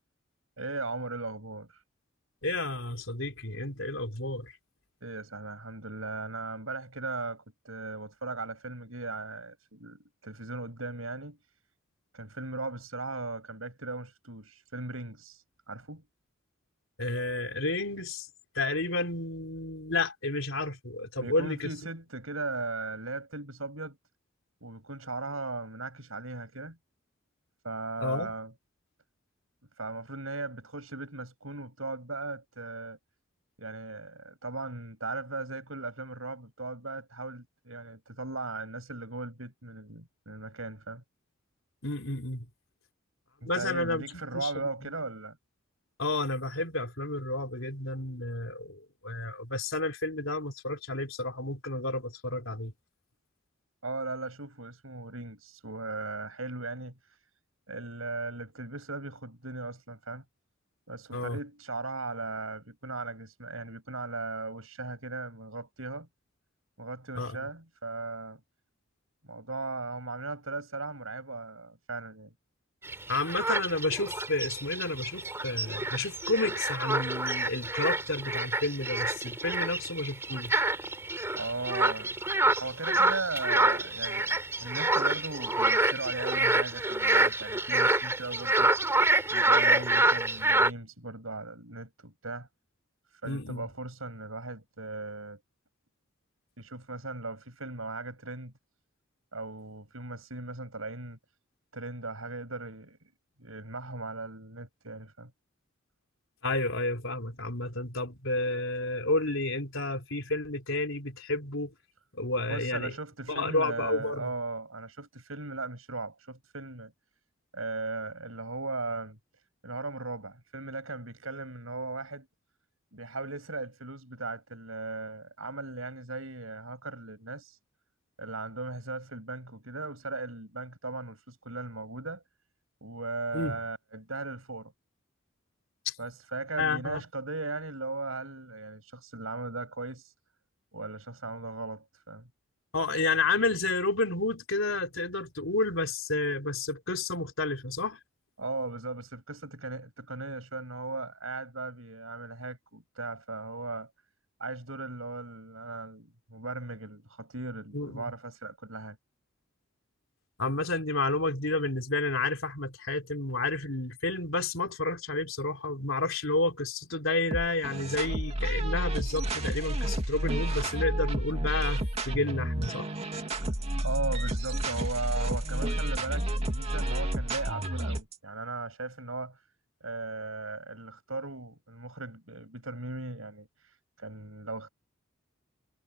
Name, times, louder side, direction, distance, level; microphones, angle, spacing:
voice 1, 0.6-1.8 5.0-11.4 12.1-16.1 21.2-24.0 24.6-26.8 27.6-28.5 29.8-33.0 33.6-41.0 43.4-45.4 53.8-57.3 57.7-60.2 60.9-66.1 66.8-68.4 69.2-72.3 81.3-82.1 82.6-88.9 89.3-92.5 93.1-95.4 96.6-98.5 99.3-101.2 101.7-103.0 103.4-105.3 112.5-116.9 117.5-119.2 119.6-122.3 122.9-127.6 128.2-132.2 132.8-134.7 136.0-140.1 140.7-142.3 148.4-153.9 154.4-159.0 173.4-173.5 173.8-179.4 179.8-184.7, right 3 dB, 85° right, 7.1 m, -37 dB
voice 2, 2.4-4.5 17.0-18.3 18.5-21.7 28.0-28.3 41.8-42.5 43.4-44.1 44.3-44.7 46.0-52.7 61.1-61.4 67.2-67.4 73.1-80.6 93.2-93.6 106.4-111.7 112.1-112.9 113.3-114.3 133.3-133.6 135.9-136.0 136.6-137.0 142.7-148.0 157.7-158.0 160.4-172.9, left 2 dB, 70° left, 4.3 m, -31 dB
sound 1, 72.8-90.7, right 2 dB, 15° right, 3.7 m, -27 dB
sound 2, 167.3-178.1, right 1 dB, 30° right, 2.4 m, -30 dB
head